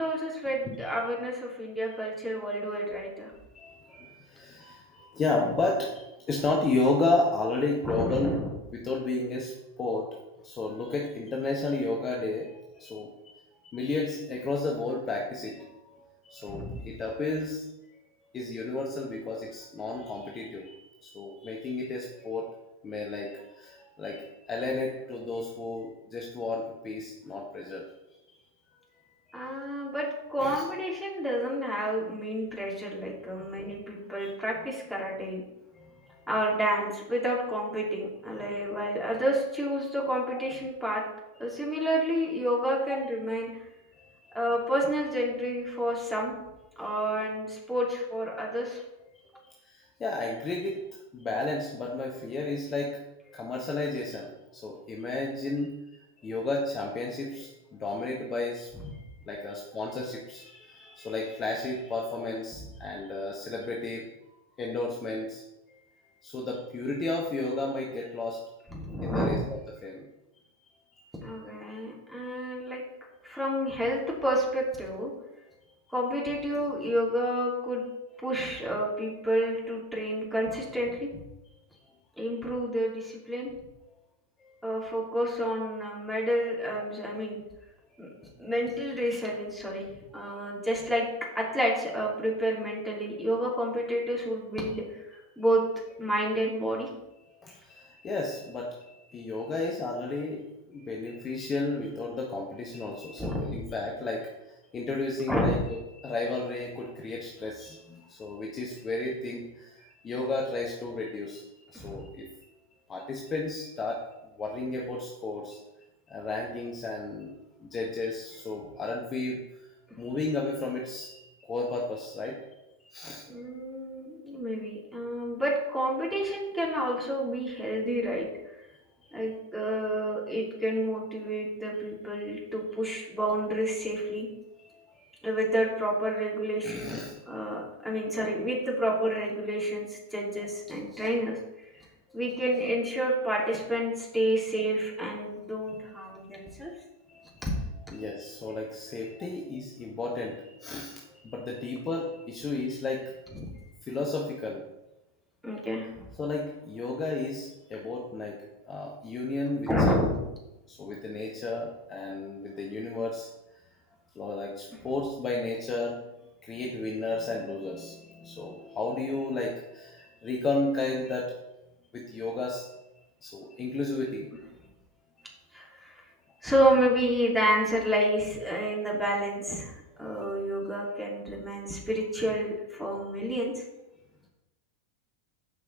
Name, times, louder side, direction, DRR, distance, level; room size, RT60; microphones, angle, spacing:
voice 1, 0.0-3.3 7.8-8.5 16.5-16.9 29.3-35.4 36.3-41.0 41.4-43.5 44.3-46.3 46.8-48.8 68.7-69.4 71.2-72.8 73.2-75.1 75.9-77.8 78.2-81.2 82.2-83.5 84.6-87.4 88.0-88.1 88.4-89.8 90.1-91.0 91.3-95.6 96.0-96.9 103.2-103.6 105.3-105.6 111.7-112.1 123.3-128.3 129.1-134.3 135.2-141.4 142.1-146.7 147.4-147.5 153.4-153.5 155.4-156.0 159.7-160.1 175.5-176.0 176.4-179.7 180.0-183.5, equal, ahead, -4 dB, 3.1 m, -29 dB
voice 2, 0.6-1.0 3.5-8.4 8.7-10.1 10.4-13.3 13.6-17.7 18.3-27.9 29.3-29.5 30.4-30.6 33.4-33.5 34.2-34.3 35.7-36.3 38.4-38.5 40.3-40.4 42.9-43.0 43.9-44.4 49.1-50.9 51.1-53.0 53.2-65.8 66.2-68.7 69.0-70.0 70.4-71.4 84.4-84.5 97.4-104.3 104.7-112.3 112.9-114.0 114.4-115.6 116.1-117.3 117.6-119.4 120.0-122.4 122.8-123.5 129.1-129.2 134.6-135.0 136.6-137.5 141.7-141.8 146.1-146.4 147.1-147.3 147.9-153.2 153.5-154.6 156.2-158.4 158.6-159.7 160.7-163.3 164.1-165.9 166.4-171.3 171.9-172.8 173.2-174.3 176.3-176.4 180.1-180.2 181.6-181.7, left 2 dB, 25° left, -1 dB, 1.4 m, -33 dB
11.5 x 5.7 x 4.0 m, 0.94 s
figure-of-eight pair, 90°, 0 cm